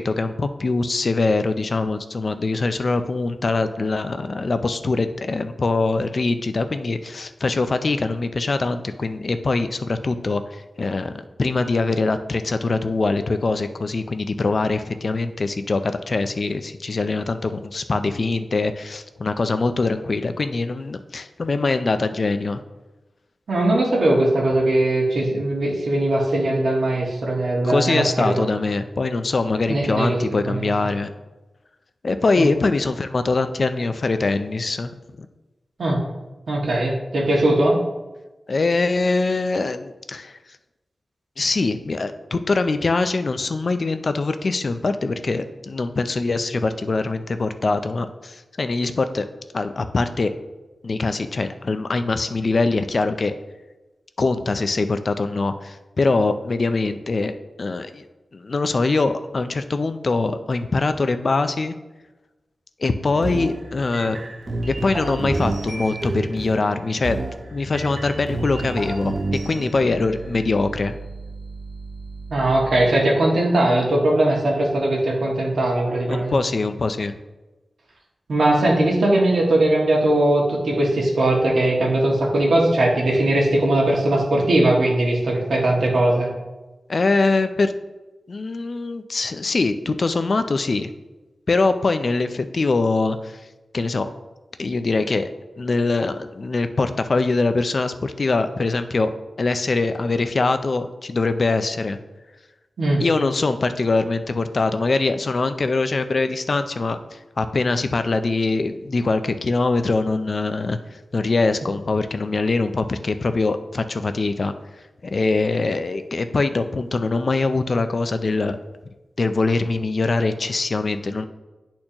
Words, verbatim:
che è un po' più severo, diciamo, insomma, devi usare solo la punta, la, la- la postura è, è un po' rigida, quindi facevo fatica, non mi piaceva tanto e, quindi- e poi soprattutto eh, prima di avere l'attrezzatura tua, le tue cose e così, quindi di provare effettivamente si gioca, ta- cioè si- si- ci si allena tanto con spade finte, una cosa molto tranquilla, quindi non, non mi è mai andata a genio. No, non lo sapevo questa cosa che ci si si veniva assegnati dal maestro nel- Così è stato da nell'attività, me, poi non so, magari ne- più avanti puoi nell'istituto. cambiare. E poi, poi mi sono fermato tanti anni a fare tennis. Ah, ok. Ti è piaciuto? E... Sì, mi- eh, tuttora mi piace, non sono mai diventato fortissimo, in parte perché non penso di essere particolarmente portato, ma sai, negli sport, a, a parte nei casi, cioè al- ai massimi livelli è chiaro che conta se sei portato o no, però mediamente, eh, non lo so, io a un certo punto ho imparato le basi e poi, eh, e poi non ho mai fatto molto per migliorarmi, cioè mi facevo andare bene quello che avevo e quindi poi ero mediocre. Ah, ok, cioè ti accontentavi, il tuo problema è sempre stato che ti accontentavi Un po' praticamente. sì, un po' sì. Ma senti, visto che mi hai detto che hai cambiato tutti questi sport, che hai cambiato un sacco di cose, cioè ti definiresti come una persona sportiva, quindi, visto che fai tante cose. Eh, per- mm, s- sì, tutto sommato sì, però poi nell'effettivo, che ne so, io direi che nel, nel portafoglio della persona sportiva, per esempio, l'essere avere fiato ci dovrebbe essere. Io Mm. non sono particolarmente portato, magari sono anche veloce nelle breve distanze, ma appena si parla di, di qualche chilometro non, eh, non riesco, un po' perché non mi alleno, un po' perché proprio faccio fatica. E, e poi no, appunto non ho mai avuto la cosa del, del volermi migliorare eccessivamente. Non,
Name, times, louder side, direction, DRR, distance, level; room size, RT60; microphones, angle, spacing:
voice 1, 0.0-22.6 27.6-31.1 32.0-34.9 38.5-40.4 41.4-49.3 49.5-50.3 50.8-53.3 54.2-58.0 58.3-61.7 62.8-64.2 64.6-67.2 67.5-69.2 69.5-71.0 76.1-77.1 86.9-87.7 88.3-90.9 91.5-93.4 93.7-94.1 94.6-95.3 95.6-99.1 99.4-102.0 103.0-107.0 107.4-110.8 111.1-114.5 115.0-118.6 119.2-121.2, left 3 dB, 50° left, 9 dB, 0.4 m, -23 dB
voice 2, 23.5-28.5 29.7-30.2 30.4-30.6 32.4-32.5 35.8-36.0 36.5-37.8 72.3-76.4 78.3-86.3 102.8-103.0, right 1 dB, 75° right, -2 dB, 1.5 m, -19 dB
sound 1, 63.1-72.9, right 2 dB, 40° right, 0.6 m, -30 dB
10.0 x 4.4 x 2.9 m, 1.1 s
wide cardioid pair, 130°, 0 cm